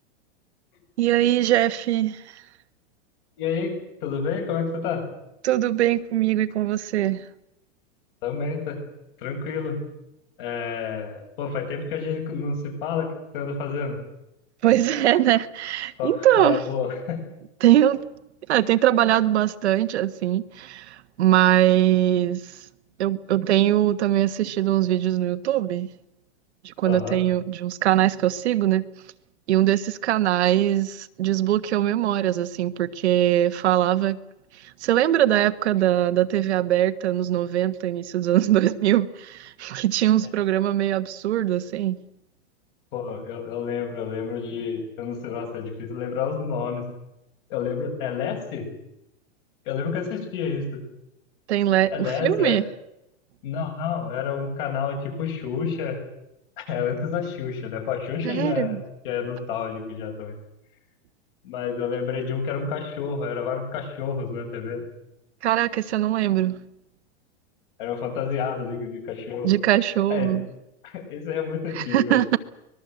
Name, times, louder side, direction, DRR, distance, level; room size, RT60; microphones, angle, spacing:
voice 1, 1.0-2.4 5.4-7.2 14.6-16.6 17.6-18.0 18.5-22.6 23.0-25.9 26.6-28.8 29.5-34.2 34.6-42.0 51.5-52.6 58.2-58.8 65.4-66.6 69.4-70.5 71.7-72.4, right 12 dB, 70° right, 10 dB, 1.4 m, -21 dB
voice 2, 3.4-5.1 8.2-8.8 9.2-9.8 10.4-14.0 16.0-17.3 26.8-27.2 42.9-46.9 47.5-48.7 49.7-50.8 51.9-52.6 53.4-56.0 56.6-60.4 61.4-64.8 67.8-69.5 70.1-70.3 70.8-72.2, left 6 dB, 45° left, 3 dB, 7.2 m, -29 dB
24.5 x 21.0 x 7.9 m, 0.86 s
supercardioid pair, 170°, 34 cm